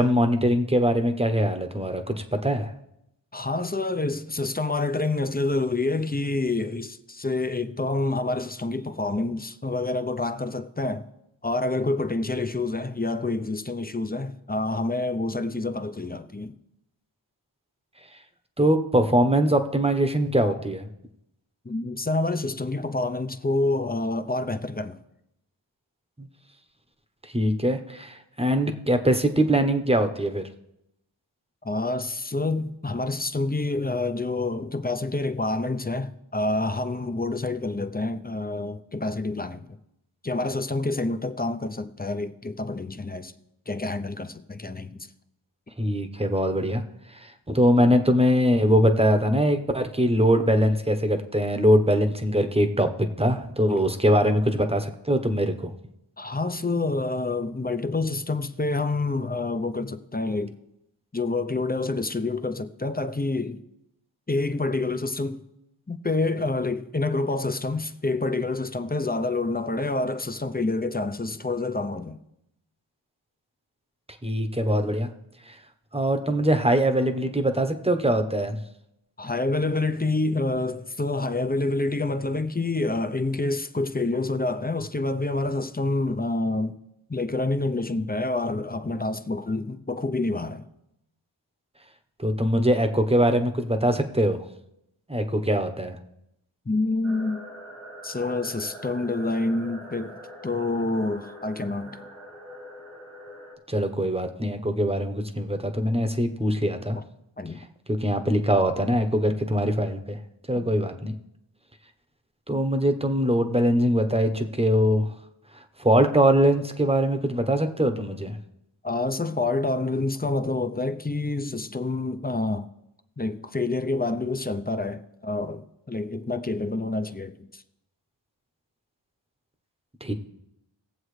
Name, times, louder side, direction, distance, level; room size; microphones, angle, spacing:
voice 1, 0.0-2.7 18.6-20.9 26.2-26.3 27.2-30.5 45.8-46.8 47.1-55.7 74.2-75.1 75.5-75.6 75.9-78.6 92.2-94.4 95.1-96.0 103.7-107.0 107.9-110.2 110.5-111.1 112.5-115.1 115.8-118.4 130.0-130.1, equal, 10° right, 0.9 m, -22 dB
voice 2, 3.3-11.0 11.4-16.5 20.4-20.5 21.7-25.0 31.6-39.8 40.2-43.3 43.7-45.1 53.7-53.9 56.2-60.6 61.1-63.6 64.3-65.4 65.9-72.2 79.2-86.7 87.1-90.7 96.7-97.4 98.0-102.0 107.4-107.7 110.6-110.7 118.8-122.7 123.2-127.6, left 2 dB, 20° left, 0.6 m, -27 dB
sound 1, 97.0-103.5, equal, 85° right, 3.0 m, -43 dB
19.5 x 7.6 x 3.2 m
wide cardioid pair, 65°, 48 cm